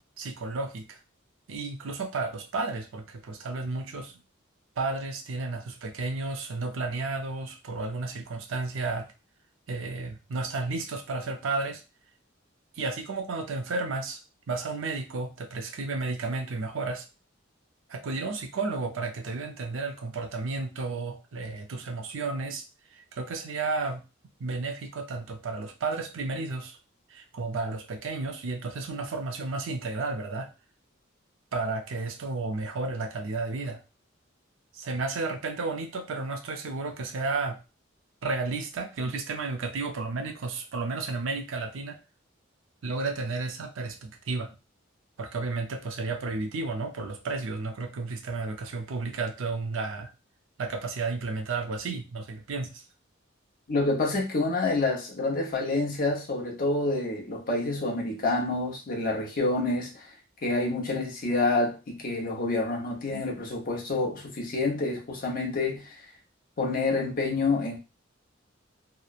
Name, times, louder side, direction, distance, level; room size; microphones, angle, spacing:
voice 1, 0.2-1.0 1.5-4.2 4.8-9.1 9.7-11.8 12.8-14.2 14.5-17.1 17.9-22.6 22.9-24.0 24.4-26.8 27.1-30.5 31.5-33.8 34.7-37.6 38.2-42.0 42.8-44.6 45.2-50.1 50.6-52.8 63.1-63.2, right 3 dB, 80° right, 0.5 m, -32 dB
voice 2, 53.7-60.1 60.4-66.0 66.6-67.8, left 2 dB, 45° left, 0.7 m, -28 dB
3.0 x 2.0 x 2.3 m
head